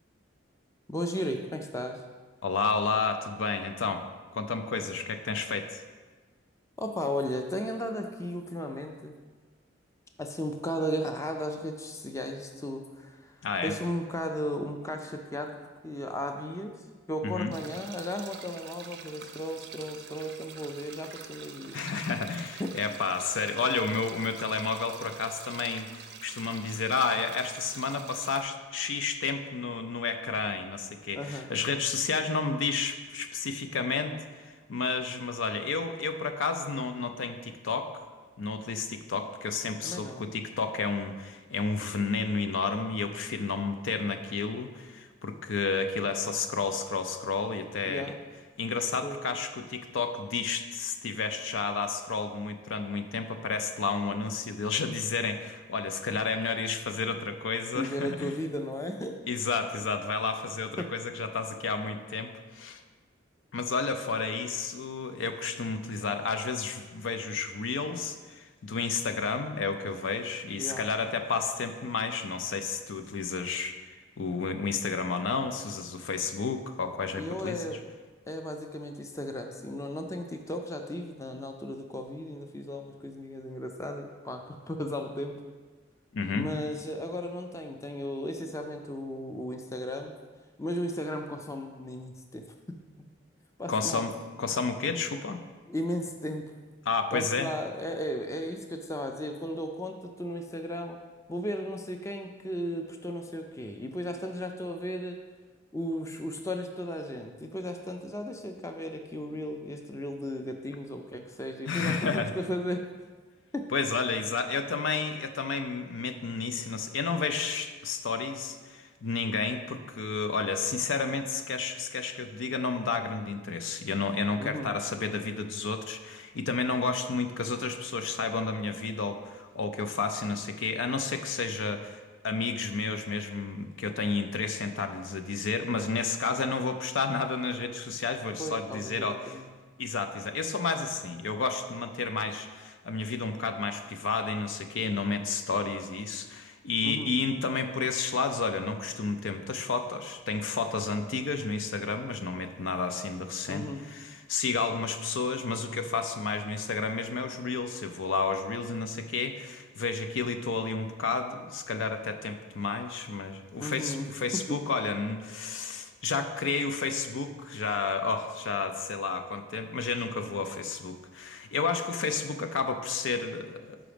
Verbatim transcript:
Boa, Yuri, como é que estás? Olá, olá, tudo bem? Então, conta-me coisas, o que é que tens feito? Opa, olha, tenho andado aqui ultimamente assim um bocado agarrado às redes sociais. Isto Ah, deixa-me um é? bocado, um bocado chateado porque há dias que eu acordo de Uhum. manhã, agarro o telemóvel, para scroll, scroll, scroll, e quando vou ver já passou meio dia. É pá, sério. Olha, o meu, o meu telemóvel por acaso também costuma-me dizer: Ah, esta semana passaste X tempo no, no ecrã e não sei o quê. As Aham. redes sociais não me diz especificamente, mas, mas olha, eu, eu por acaso não, não tenho TikTok, não utilizo TikTok porque eu sempre Também soube que o não. TikTok é um, é um veneno enorme e eu prefiro não me meter naquilo porque aquilo é só scroll, scroll, scroll e até. Yeah. Engraçado porque acho que o TikTok diz-te se estiveste já a dar scroll muito, durante muito tempo, aparece lá um anúncio deles a dizerem: Olha, se calhar é melhor ires fazer outra coisa. Viver a tua vida, não é? Exato, exato, vai lá fazer outra coisa que já estás aqui há muito tempo. Mas olha, fora isso, eu costumo utilizar, às vezes vejo os Reels do Instagram, é o que eu vejo, e se calhar Yeah. até passo tempo demais. Não sei se tu utilizas o, o Instagram ou não, se usas o Facebook ou quais é que Eu utilizas. é, é basicamente Instagram. Assim, não, não tenho TikTok, já tive na, na altura do Covid, ainda fiz lá umas coisinhas engraçadas, pá, para passar o tempo. Uhum. Mas agora não tenho, tenho essencialmente o, o Instagram, mas o Instagram consome imenso tempo. Passo Consome, lá consome o quê? Desculpa. imenso tempo. Ah, pois Passo lá, é. é, é, é isso que eu te estava a dizer. Quando dou conta, estou no Instagram, vou ver não sei quem que postou não sei o quê, e depois às tantas já estou a ver os, os stories de toda a gente, e depois às tantas já deixei cá ver aqui o reel, este reel de gatinhos ou o que é que seja, e depois às tantas estou a fazer. Pois olha, exa- eu também, eu também meto-me nisso. Não sei. Eu não vejo stories de ninguém porque, olha, sinceramente, se queres, se queres que eu te diga, não me dá grande interesse. Eu não, eu não quero estar a Uhum. saber da vida dos outros e também não gosto muito que as outras pessoas saibam da minha vida ou, ou o que eu faço e não sei o quê, a não ser que seja amigos meus mesmo que eu tenho interesse em estar-lhes a dizer, mas nesse caso eu não vou postar nada nas redes sociais, vou Pois, só lhe fazes dizer, ó, bem. exato, exato. Eu sou mais assim, eu gosto de manter mais a minha vida um bocado mais privada e não sei o quê, não meto stories e isso. E, e Uhum. indo também por esses lados, olha, não costumo ter muitas fotos. Tenho fotos antigas no Instagram, mas não meto nada assim de recente. Uhum. Sigo algumas pessoas, mas o que eu faço mais no Instagram mesmo é os Reels. Eu vou lá aos Reels e não sei o quê, vejo aquilo e estou ali um bocado, se calhar até tempo demais, mas o Face- o Uhum. Facebook, olha, já criei o Facebook, já, oh, já sei lá há quanto tempo, mas eu nunca vou ao Facebook. Eu acho que o Facebook acaba por ser.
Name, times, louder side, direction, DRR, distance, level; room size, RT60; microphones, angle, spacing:
voice 1, 0.9-2.0 6.8-9.1 10.2-13.3 13.6-15.5 15.8-16.7 17.1-21.8 22.6-22.8 31.1-31.5 39.8-40.2 47.8-48.1 49.0-49.2 57.7-59.2 60.8-60.9 70.6-70.9 77.2-77.8 78.3-85.4 86.3-90.1 90.6-92.8 93.6-94.0 95.7-96.5 97.1-101.0 101.3-105.2 105.7-112.9 113.5-113.7 124.4-124.8 138.4-139.5 146.8-147.2 153.5-153.8 163.6-164.1 164.5-164.6, equal, 15° left, 5 dB, 0.4 m, -35 dB
voice 2, 2.4-4.0 4.3-5.8 13.4-13.7 17.2-17.5 21.7-37.9 38.4-48.1 48.6-58.3 59.3-62.8 63.5-73.7 74.2-77.8 86.1-86.5 93.7-94.1 94.4-95.4 96.9-97.5 111.7-112.3 113.7-139.4 139.8-173.8, left 4 dB, 80° left, 8 dB, 0.5 m, -31 dB
sound 1, 17.5-28.4, right 7 dB, 60° right, 0.5 m, -46 dB
5.9 x 4.9 x 5.0 m, 1.4 s
head